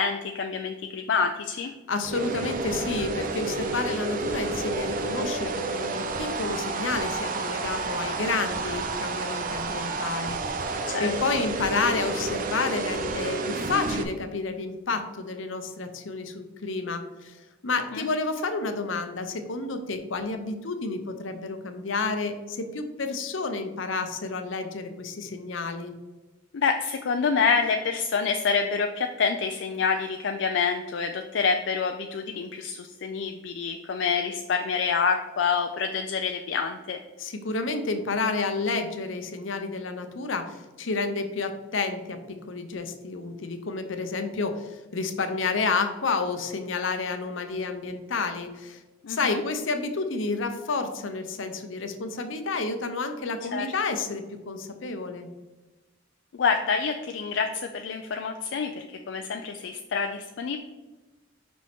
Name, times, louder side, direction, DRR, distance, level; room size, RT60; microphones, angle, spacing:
voice 1, 0.0-1.7 10.9-11.1 17.9-18.1 26.5-37.0 49.0-49.4 53.5-53.7 56.3-60.6, left 5 dB, 65° left, 5 dB, 0.4 m, -27 dB
voice 2, 1.9-17.4 17.6-25.9 37.2-42.2 42.5-48.8 49.1-55.3, left 3 dB, 80° left, 7 dB, 0.8 m, -30 dB
sound 1, 2.0-14.0, right 3 dB, 45° right, 0.6 m, -30 dB
5.4 x 5.2 x 3.5 m, 1.1 s
head